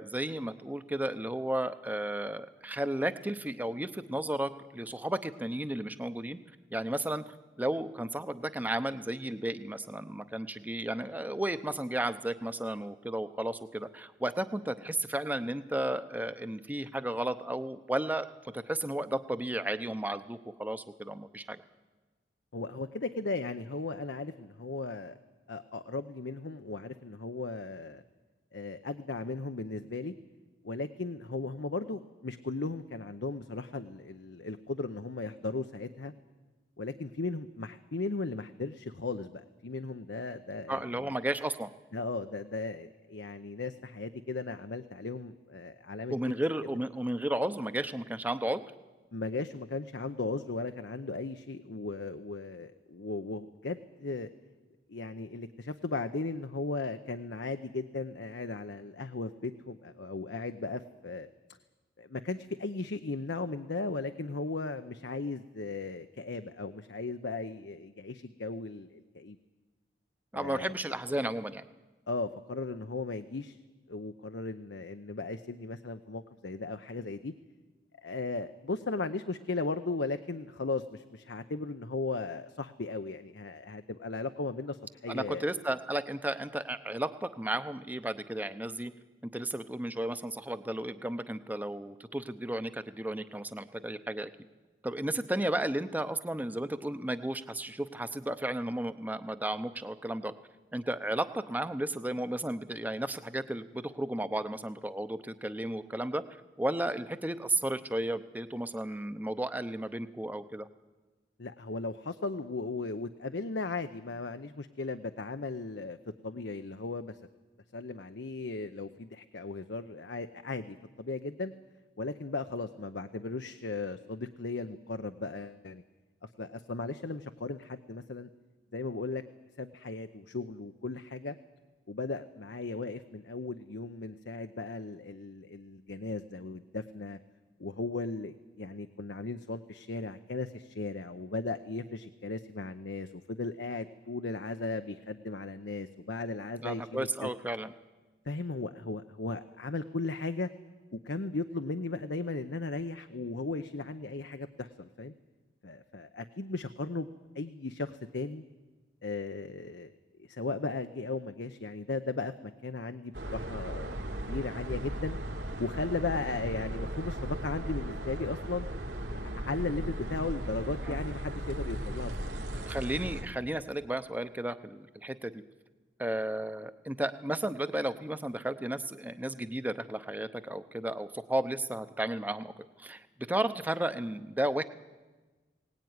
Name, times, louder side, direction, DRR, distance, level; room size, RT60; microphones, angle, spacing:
voice 1, 0.0-6.4 6.7-18.3 18.5-21.6 40.7-41.7 46.1-48.6 70.3-71.7 85.1-88.9 89.3-94.3 94.8-100.3 100.7-106.2 106.6-110.7 146.6-147.7 170.9-171.0 172.7-175.4 176.0-182.5 182.8-184.6, right 1 dB, 10° right, 12 dB, 0.7 m, -33 dB
voice 2, 22.5-25.2 25.5-28.0 28.5-30.1 30.6-36.1 36.8-41.1 41.9-46.1 49.1-54.3 54.9-61.3 62.0-69.4 70.3-70.7 72.1-73.6 73.9-77.3 78.0-85.5 111.4-116.0 116.2-117.2 117.7-121.5 122.0-125.8 126.4-128.3 128.7-129.2 129.6-131.4 131.9-137.2 137.6-147.3 148.3-150.5 150.9-155.1 155.6-158.4 159.0-159.9 160.2-164.0 164.2-165.2 165.6-168.7 169.1-172.3, left 3 dB, 75° left, 9 dB, 0.8 m, -36 dB
sound 1, 163.1-173.2, right 1 dB, 75° right, 3.3 m, -37 dB
21.5 x 18.0 x 9.5 m, 1.3 s
head